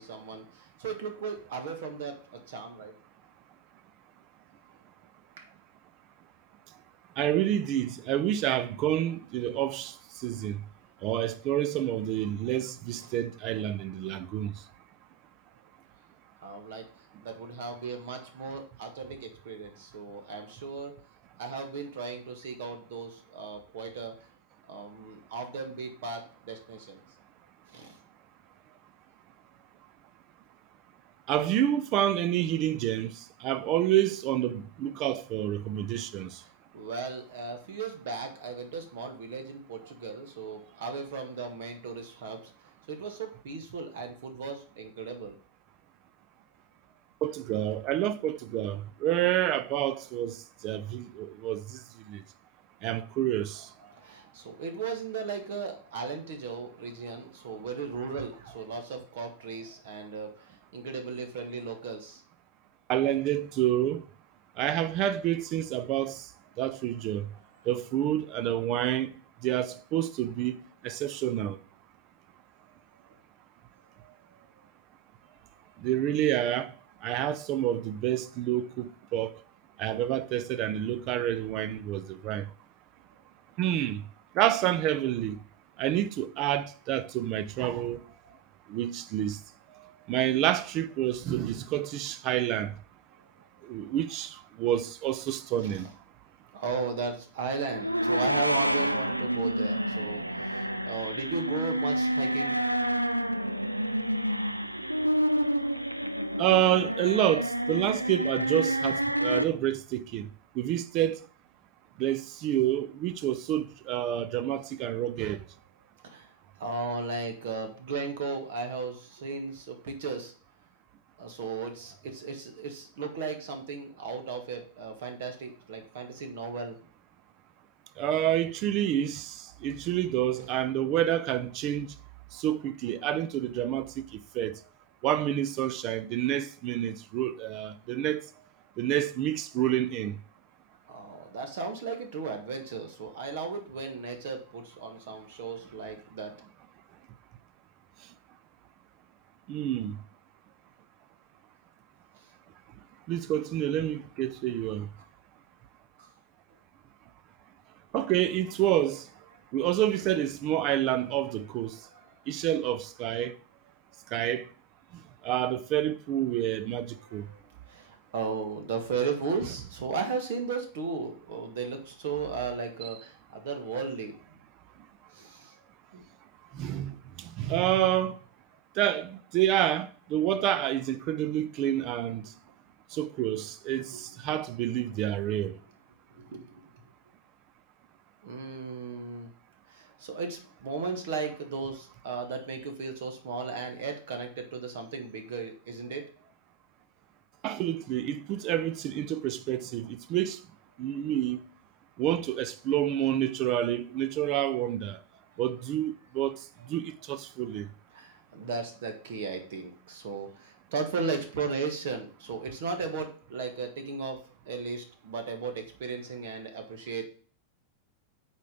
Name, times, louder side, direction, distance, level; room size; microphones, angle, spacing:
voice 1, 0.0-2.9 5.4-5.5 16.4-16.9 17.2-20.9 21.4-24.1 24.7-27.0 27.7-28.0 36.7-42.5 42.9-45.4 53.8-62.2 74.0-74.1 75.3-75.4 88.2-88.4 89.7-90.1 93.2-93.3 95.6-95.8 96.5-102.6 105.7-105.8 116.0-116.3 116.6-120.3 121.2-126.8 140.9-146.3 156.0-156.1 161.9-162.0 167.0-174.4 175.1-175.6 175.9-176.0 183.9-184.3 186.1-186.6 188.2-189.3 189.7-196.1 207.9-217.0, right 5 dB, 55° right, 1.6 m, -36 dB
voice 2, 7.2-10.6 11.0-14.5 31.3-36.4 47.2-50.4 50.6-51.8 52.1-52.2 52.8-53.7 62.9-64.0 64.6-66.3 66.6-67.3 67.7-69.1 69.4-70.6 70.8-71.6 75.8-76.7 77.0-79.4 79.8-82.5 83.6-84.0 84.3-85.4 85.8-88.0 88.7-89.4 90.1-92.7 93.6-95.9 106.4-110.3 110.6-111.2 112.0-115.4 128.0-131.9 132.3-134.6 135.0-138.2 138.8-140.1 149.5-149.9 153.1-154.9 157.9-159.1 159.5-161.8 162.3-163.3 164.1-164.4 164.9-167.2 176.5-178.2 178.8-182.2 182.9-185.5 197.4-200.4 200.8-201.4 202.0-205.0 205.4-206.4 206.7-207.7, right 12 dB, 40° right, 0.6 m, -28 dB
sound 1, 97.7-109.4, right 1 dB, 85° right, 0.4 m, -28 dB
8.3 x 4.5 x 5.2 m
figure-of-eight pair, 90°, 0 cm